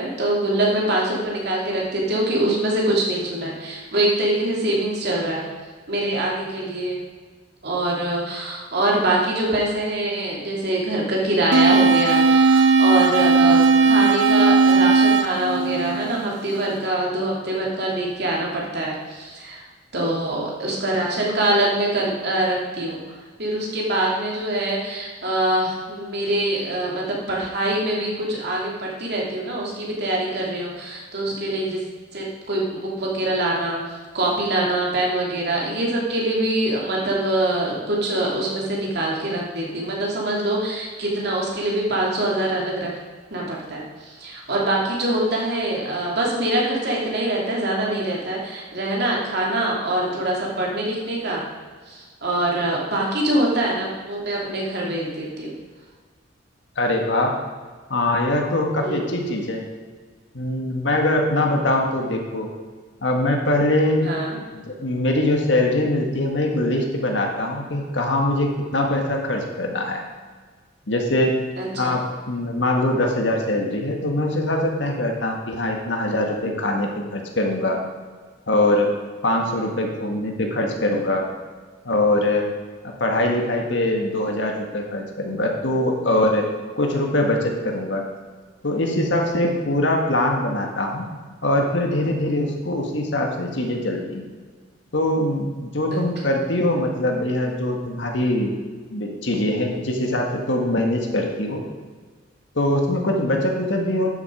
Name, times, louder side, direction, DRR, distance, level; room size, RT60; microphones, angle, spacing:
voice 1, 0.0-5.4 5.9-7.0 7.6-19.6 19.9-23.0 23.4-31.8 32.1-33.8 34.1-42.9 43.3-51.4 51.9-55.5 58.8-59.0 64.0-64.4 71.6-71.9 95.9-96.0, right 1 dB, 60° right, -3 dB, 2.9 m, -24 dB
sound 1, 11.5-16.6, right 3 dB, 90° right, 0.8 m, -17 dB
voice 2, 56.8-57.3 57.9-59.7 60.3-62.5 63.0-64.1 64.5-70.0 70.9-71.3 71.7-72.0 72.3-77.8 78.5-78.9 79.2-81.3 81.9-82.5 82.8-86.4 86.8-88.0 88.6-91.1 91.4-94.3 94.9-98.6 98.9-101.6 102.6-104.1, left 1 dB, 70° left, 1 dB, 1.8 m, -22 dB
12.0 x 7.4 x 5.0 m, 1.5 s
head